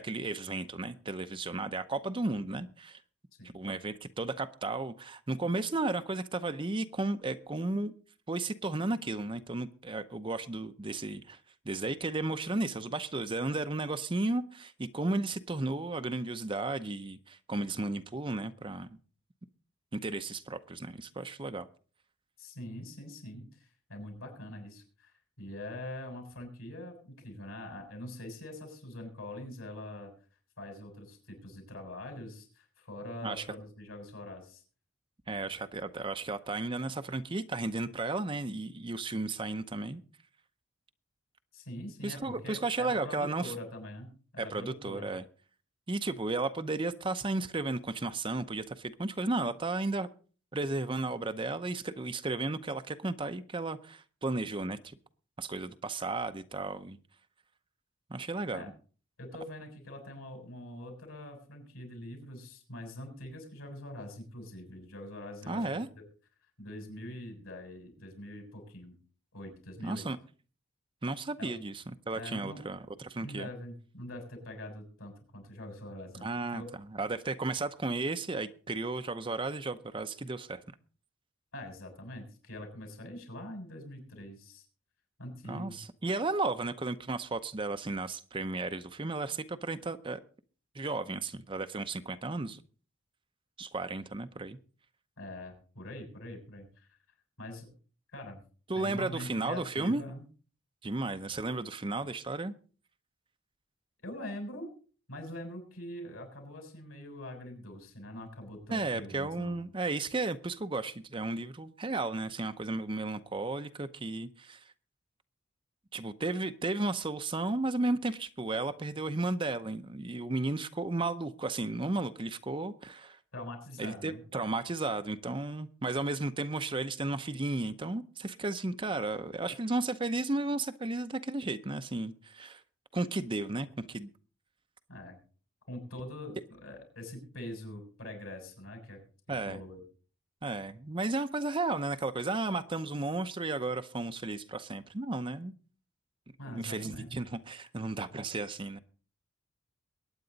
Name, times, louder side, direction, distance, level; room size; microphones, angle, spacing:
voice 1, 0.0-3.0 3.4-7.9 8.3-11.4 11.7-18.9 19.9-21.7 33.2-33.5 35.3-40.0 42.0-43.5 44.4-45.2 45.9-50.1 50.5-55.0 55.4-57.0 58.1-58.6 65.5-65.9 69.8-70.2 71.0-73.5 76.2-80.6 85.5-90.2 90.7-92.6 93.6-94.6 98.7-100.0 100.8-102.5 108.7-114.7 115.9-123.2 123.8-132.6 132.9-134.1 139.3-139.6 140.4-145.5 146.5-148.8, right 2 dB, 25° right, 0.6 m, -34 dB
voice 2, 22.4-30.1 30.6-34.6 41.5-45.1 58.5-58.7 59.2-66.0 66.6-68.9 69.3-70.0 71.4-71.5 72.1-72.6 73.2-76.3 76.5-76.7 81.5-84.7 85.2-85.8 95.2-96.9 97.4-97.7 98.1-98.4 98.8-100.2 104.0-104.7 105.1-109.6 123.3-124.2 134.9-135.2 135.7-139.0 139.3-139.8 146.4-147.1, left 1 dB, 80° left, 6.9 m, -44 dB
22.5 x 9.7 x 4.0 m
head